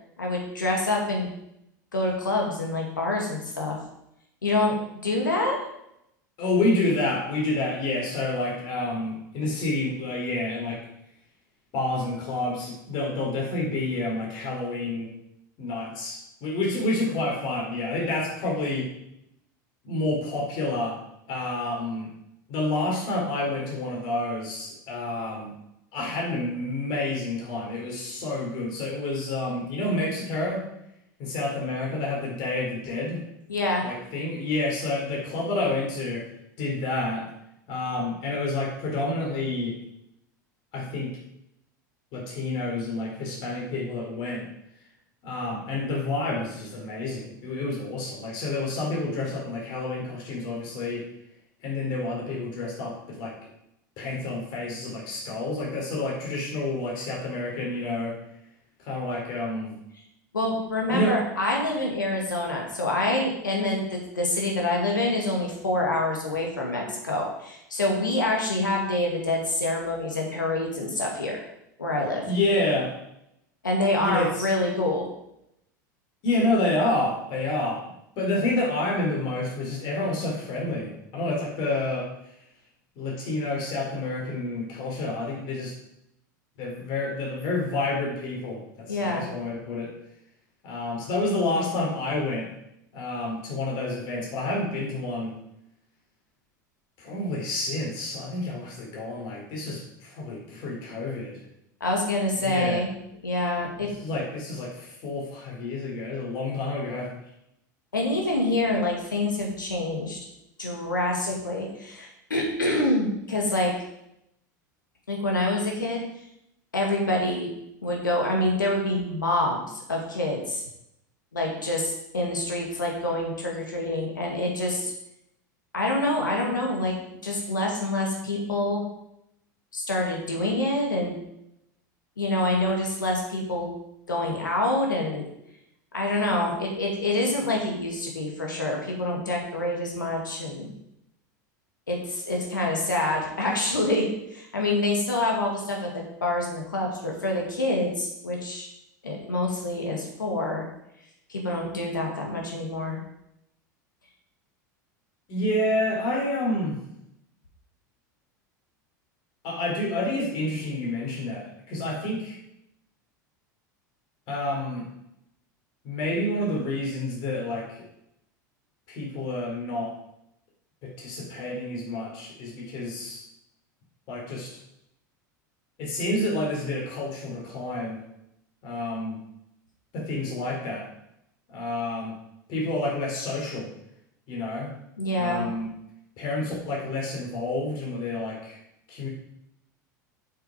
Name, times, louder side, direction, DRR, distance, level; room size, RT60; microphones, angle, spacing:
voice 1, 0.2-1.3 1.9-3.8 4.4-4.8 5.0-5.6 33.5-33.9 60.3-71.4 71.8-72.2 73.6-75.1 88.9-89.3 101.8-102.9 103.2-103.9 107.9-110.2 110.6-113.7 115.1-116.0 116.7-117.5 117.8-120.6 121.3-124.9 125.7-128.8 129.7-131.1 132.2-133.7 134.1-135.3 135.9-140.7 141.9-148.7 149.0-150.7 151.3-153.0 185.0-185.5, left 2 dB, 85° left, 0 dB, 2.0 m, -26 dB
voice 2, 6.4-10.8 11.7-15.1 15.6-18.9 19.8-21.0 21.3-22.1 22.5-25.5 25.9-30.6 31.2-33.2 33.8-36.3 36.6-37.3 37.7-39.7 40.7-41.2 42.1-44.5 45.2-51.0 51.6-53.4 54.0-58.2 58.8-59.8 60.9-61.2 72.2-72.9 74.0-74.5 76.2-77.8 78.2-82.1 83.0-85.7 86.6-89.9 90.6-92.5 92.9-95.3 97.0-101.4 102.4-102.8 103.8-107.1 155.3-156.8 159.4-162.4 164.3-164.9 165.8-167.9 168.9-169.9 170.8-173.2 174.1-174.5 175.8-178.0 178.6-179.2 179.9-180.9 181.5-182.2 182.5-183.7 184.3-184.7 185.2-185.7 186.2-188.6 188.9-189.1, left 2 dB, 50° left, -2 dB, 3.6 m, -29 dB
7.7 x 6.8 x 5.2 m, 0.80 s
figure-of-eight pair, 80°, 10 cm